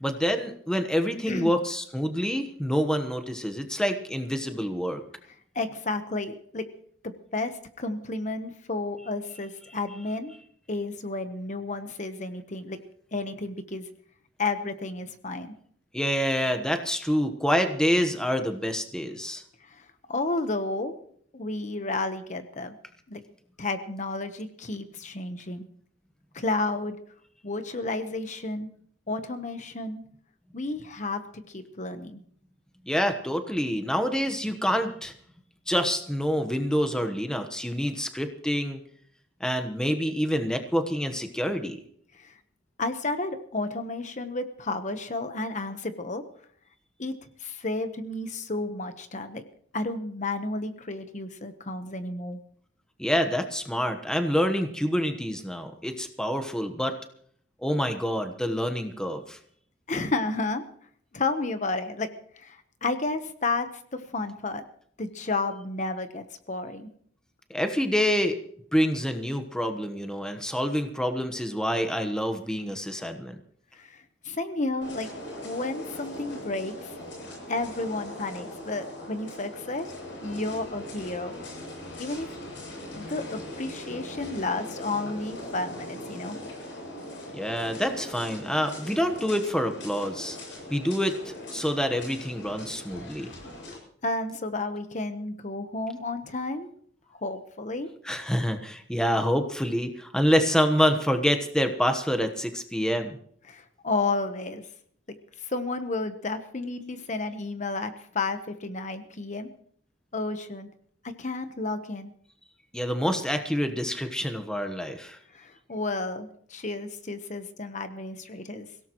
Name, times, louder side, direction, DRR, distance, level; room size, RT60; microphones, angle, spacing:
voice 1, 0.0-5.0 15.9-19.4 32.9-35.1 35.7-38.8 39.4-41.8 53.0-57.0 57.6-59.4 67.5-68.4 68.7-73.3 87.3-90.4 90.7-93.3 98.0-103.2 112.7-115.2, equal, 5° left, 6 dB, 1.1 m, -27 dB
voice 2, 5.5-6.7 7.0-10.3 10.7-12.8 13.1-13.9 14.4-15.5 19.6-21.0 21.3-22.8 23.1-23.2 23.6-25.7 26.3-27.0 27.4-28.7 29.1-30.0 30.5-32.2 42.1-42.3 42.8-46.2 47.0-49.4 49.7-52.4 59.9-60.7 61.1-62.1 62.3-64.6 65.0-66.9 73.7-75.1 75.4-77.0 77.5-79.9 80.2-81.4 82.0-82.3 82.9-86.4 94.0-96.7 97.2-97.9 103.5-104.7 105.4-109.5 110.1-110.7 111.2-112.1 115.3-118.7, left 2 dB, 40° left, 9 dB, 1.0 m, -32 dB
sound 1, 74.8-93.7, left 1 dB, 80° left, 7.6 m, -40 dB
23.5 x 17.0 x 3.1 m, 0.62 s
head